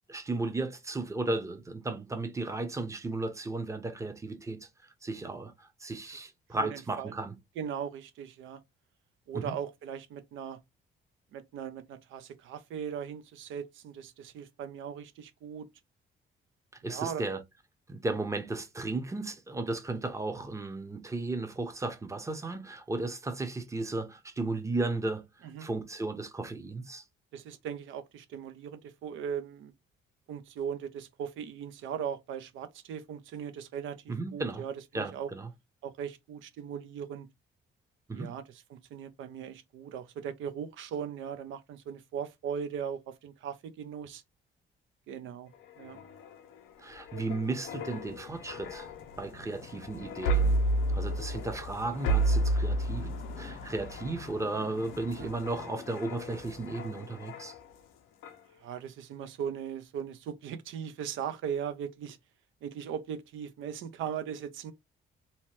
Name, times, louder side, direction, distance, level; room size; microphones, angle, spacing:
voice 1, 0.1-4.7 5.0-7.3 9.3-9.5 16.8-17.4 17.9-25.3 25.6-27.0 34.1-34.6 34.9-35.5 38.1-38.3 46.8-48.9 49.2-50.6 50.9-57.5, right 2 dB, 15° right, 0.6 m, -35 dB
voice 2, 6.6-7.1 7.6-8.6 9.3-10.6 11.3-15.7 16.8-17.2 25.4-25.7 27.3-29.7 30.3-35.3 35.8-37.3 38.1-44.2 45.1-45.5 45.8-46.0 55.2-55.3 58.6-62.2 62.6-64.7, right 8 dB, 80° right, 0.4 m, -38 dB
sound 1, 45.5-57.9 58.2-58.5, right 1 dB, 90° left, 0.6 m, -33 dB
2.7 x 2.1 x 3.1 m
cardioid pair, 90°, 20 cm